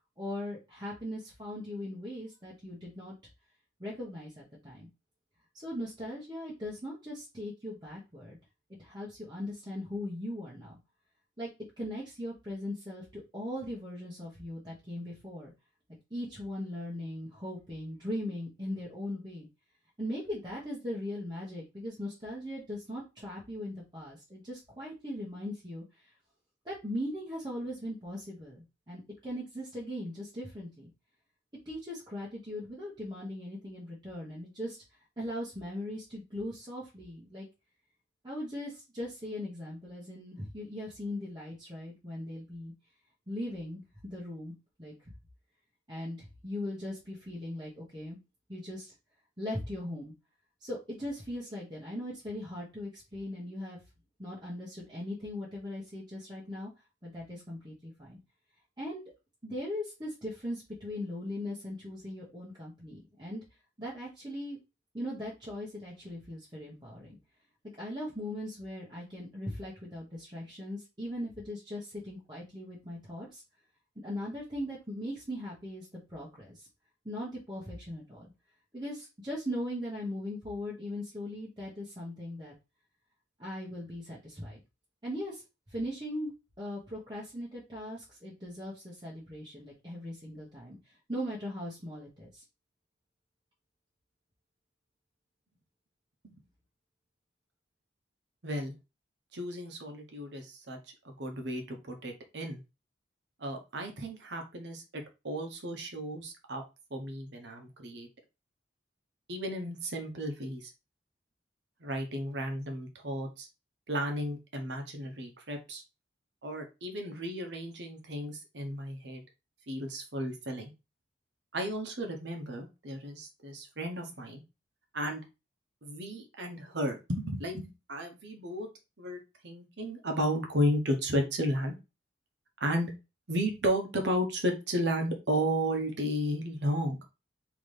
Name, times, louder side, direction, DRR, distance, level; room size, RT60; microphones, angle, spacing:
voice 1, 0.2-3.1 3.8-4.9 5.5-8.4 8.8-10.7 11.4-11.5 11.8-15.5 16.1-19.5 20.0-26.1 26.6-30.9 31.6-34.8 35.2-37.5 38.2-42.7 43.3-44.5 44.8-45.1 45.9-48.2 48.5-48.9 49.4-50.1 50.6-53.8 54.2-56.7 57.0-58.2 58.8-59.0 59.4-63.4 63.8-64.6 64.9-67.2 67.8-73.4 74.0-76.7 77.0-78.3 78.7-82.5 83.4-84.6 85.0-86.3 86.6-92.4, left 1 dB, 25° right, -5 dB, 1.1 m, -39 dB
voice 2, 98.4-98.7 99.3-100.8 101.0-102.6 103.4-106.6 106.9-108.1 109.3-110.7 111.8-113.5 113.9-115.8 116.4-119.2 119.7-120.7 121.5-124.4 124.9-125.2 125.8-128.7 129.0-131.7 132.6-132.9 133.3-137.0, equal, 70° right, 4 dB, 1.0 m, -33 dB
4.0 x 3.0 x 3.3 m, 0.27 s
head